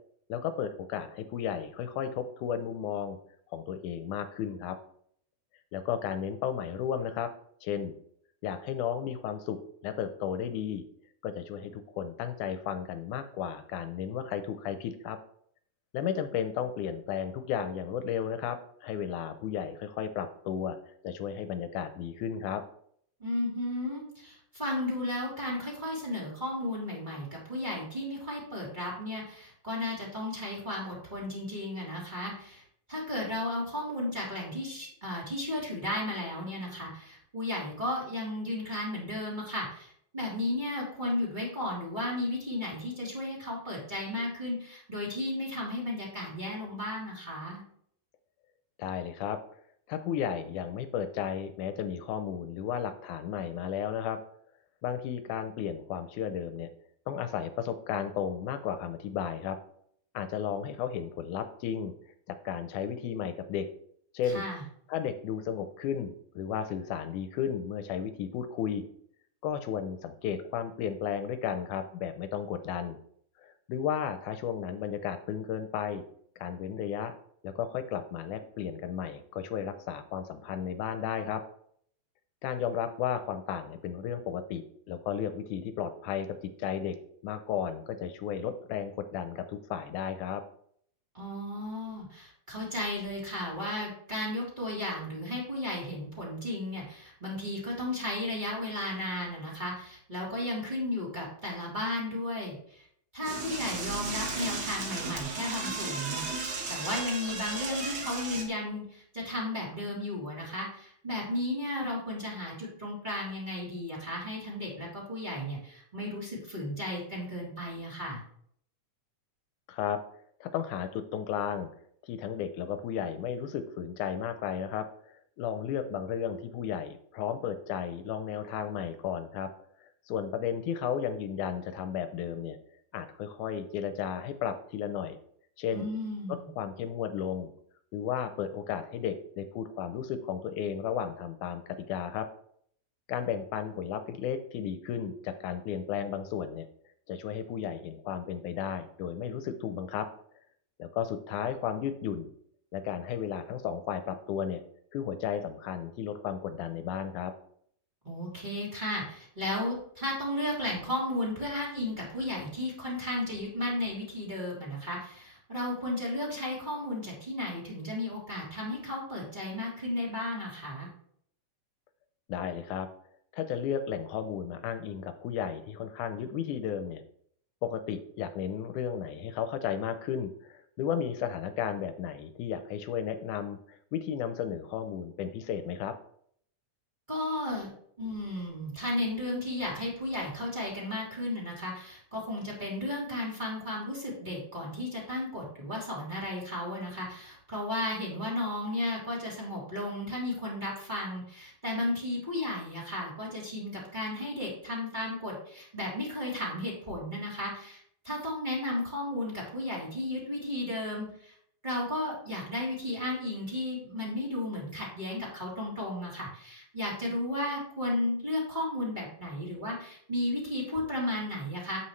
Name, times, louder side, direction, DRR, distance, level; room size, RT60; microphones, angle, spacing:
voice 1, 0.3-3.2 3.5-4.8 5.7-7.3 7.6-8.0 8.4-10.8 11.2-15.2 15.9-20.8 21.0-22.6 48.8-49.4 49.9-54.2 54.8-56.7 57.1-59.6 60.1-61.9 62.3-63.7 64.1-64.5 64.9-68.8 69.4-73.0 73.4-76.0 76.4-77.1 77.4-81.4 82.4-86.3 86.6-87.0 87.2-90.4 119.7-120.0 120.4-121.7 122.0-129.5 130.1-132.6 132.9-135.2 135.6-135.9 136.6-137.5 137.9-142.3 143.1-146.7 147.1-150.1 150.8-152.3 152.7-154.6 154.9-157.3 172.3-172.9 173.3-177.0 177.6-185.9, left 8 dB, 85° left, 9 dB, 2.2 m, -34 dB
voice 2, 23.2-32.6 32.9-47.6 64.2-64.6 91.1-102.9 103.1-118.2 135.7-136.5 158.0-170.9 187.1-187.7 188.0-211.3 211.6-221.8, left 1 dB, 15° right, -6 dB, 3.0 m, -34 dB
Door / Toilet flush, 103.2-108.4, right 3 dB, 50° right, 1.4 m, -35 dB
8.6 x 7.4 x 3.2 m, 0.64 s
omnidirectional pair, 3.5 m